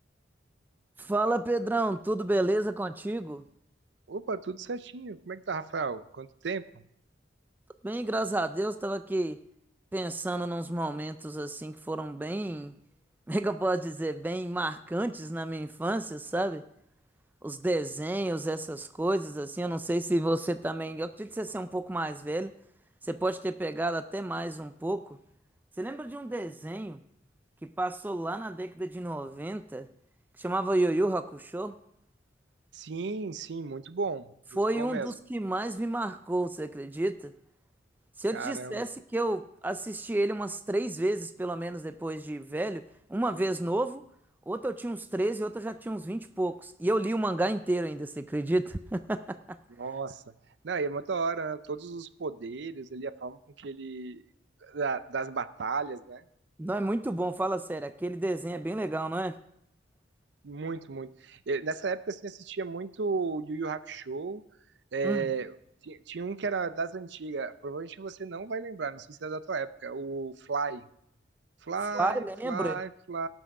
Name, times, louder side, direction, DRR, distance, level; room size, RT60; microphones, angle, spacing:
voice 1, 1.0-3.4 7.8-9.4 9.9-12.7 13.3-16.6 17.4-22.5 23.1-25.1 25.8-27.0 27.6-29.9 30.4-31.7 34.6-37.3 38.2-42.8 43.1-44.0 44.5-49.6 56.6-59.4 65.0-65.3 71.9-72.8, right 1 dB, 10° right, 11 dB, 0.3 m, -31 dB
voice 2, 4.1-6.6 32.7-34.3 34.8-35.1 38.3-38.8 49.8-50.2 50.6-54.2 54.6-56.2 60.4-64.4 64.9-65.5 65.8-70.8 71.6-73.3, right 4 dB, 65° right, 14 dB, 0.5 m, -34 dB
18.0 x 6.2 x 4.7 m, 0.75 s
head